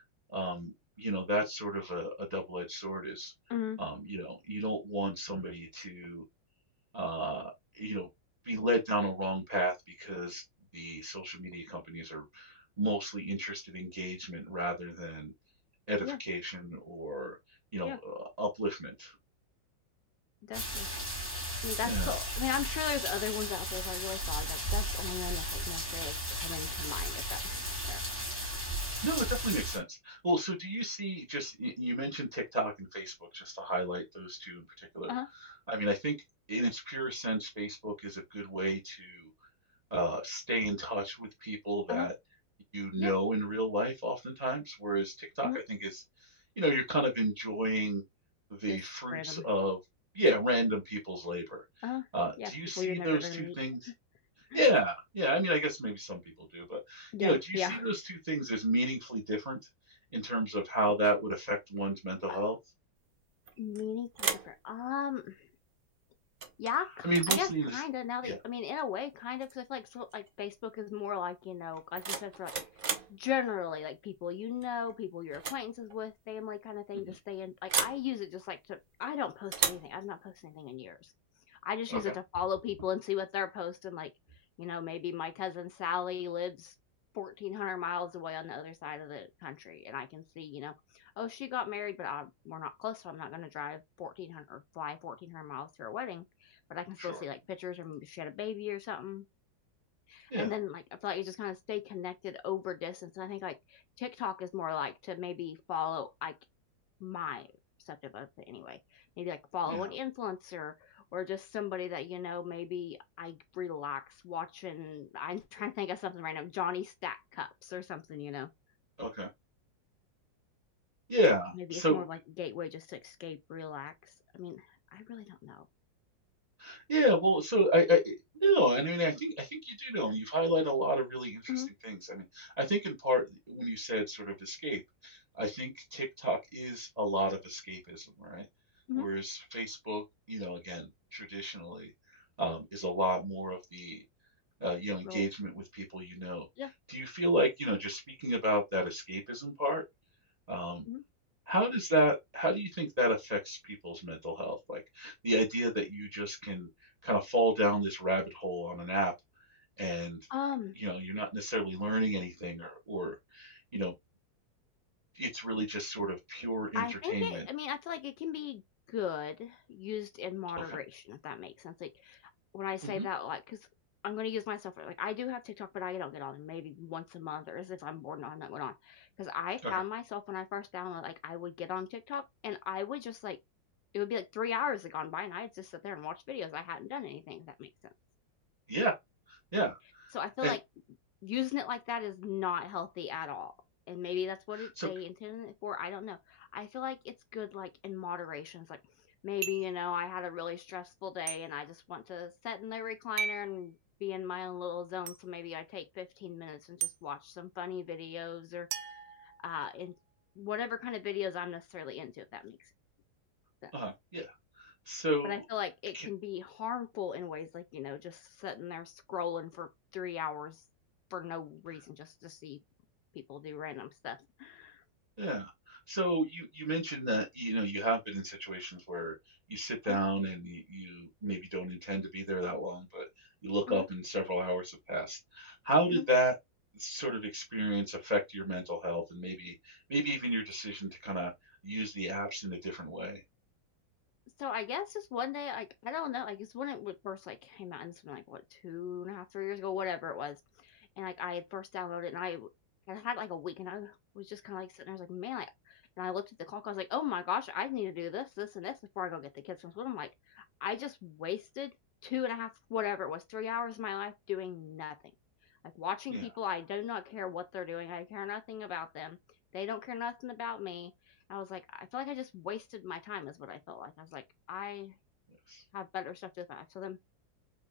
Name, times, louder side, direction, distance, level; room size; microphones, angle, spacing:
voice 1, 0.3-0.7 1.0-3.3 3.8-6.2 6.9-8.1 8.4-10.4 10.7-15.3 15.9-17.4 17.7-19.1 21.8-22.1 29.0-35.1 35.7-36.2 36.5-39.3 39.9-42.1 42.7-46.0 46.6-48.0 48.5-49.8 50.1-51.6 52.1-53.9 54.5-59.6 60.1-62.6 67.0-67.8 68.2-68.4 77.1-77.2 81.9-82.1 97.0-97.2 100.3-100.5 109.7-109.9 119.0-119.3 121.1-122.0 126.6-138.5 138.9-141.9 142.4-144.0 144.6-146.5 146.9-149.8 150.5-150.8 151.5-156.7 157.0-159.1 159.8-160.2 160.8-163.9 165.1-167.5 170.6-170.8 172.8-173.1 179.6-179.7 188.7-188.9 189.5-190.1 190.4-190.5 194.5-194.9 213.7-215.4 215.9-216.1 225.2-229.1 229.5-233.0 233.4-236.3 236.8-241.3 241.6-243.2 266.1-266.2 275.5-275.6, right 1 dB, 25° right, 1.2 m, -32 dB
voice 2, 3.5-3.8 16.0-16.2 17.8-18.0 20.4-20.9 21.6-28.0 28.4-28.5 35.1-35.3 41.9-42.1 43.0-43.1 45.4-45.6 48.7-49.5 51.8-52.1 52.4-53.6 54.5-54.6 57.1-57.8 62.3-62.5 63.6-65.5 66.6-72.5 73.1-81.1 81.5-84.1 84.6-86.7 87.1-99.3 100.1-106.4 107.0-107.5 107.9-118.5 121.5-125.7 131.5-131.7 138.9-139.1 145.0-145.3 146.6-146.7 150.9-151.0 160.3-160.8 166.7-168.6 168.9-172.2 172.5-173.7 174.0-183.4 183.9-187.7 190.1-190.6 191.2-193.5 193.9-198.8 199.2-209.9 210.4-212.7 213.6-213.7 215.2-220.6 221.1-222.6 223.1-224.8 229.8-230.0 233.7-233.9 235.9-236.1 244.4-252.5 252.9-261.7 262.0-265.0 265.8-269.2 269.5-274.2 274.5-275.0 275.7-277.0, left 9 dB, 75° left, 1.2 m, -38 dB
sound 1, 20.5-29.8, equal, 5° right, 1.6 m, -35 dB
sound 2, 63.5-63.8 64.1-64.6 66.4-66.8 67.1-67.6 69.4-69.6 69.9-70.3 71.7-73.1 74.6-74.9 75.3-75.7 75.9-76.0 77.7-78.0 79.5-79.9, right 5 dB, 60° right, 0.5 m, -34 dB
sound 3, 199.4-199.8 201.3-201.4 203.2-203.5 205.1-205.2 206.8-207.0 208.7-209.8, right 8 dB, 90° right, 1.5 m, -37 dB
5.3 x 3.4 x 2.3 m
omnidirectional pair, 2.1 m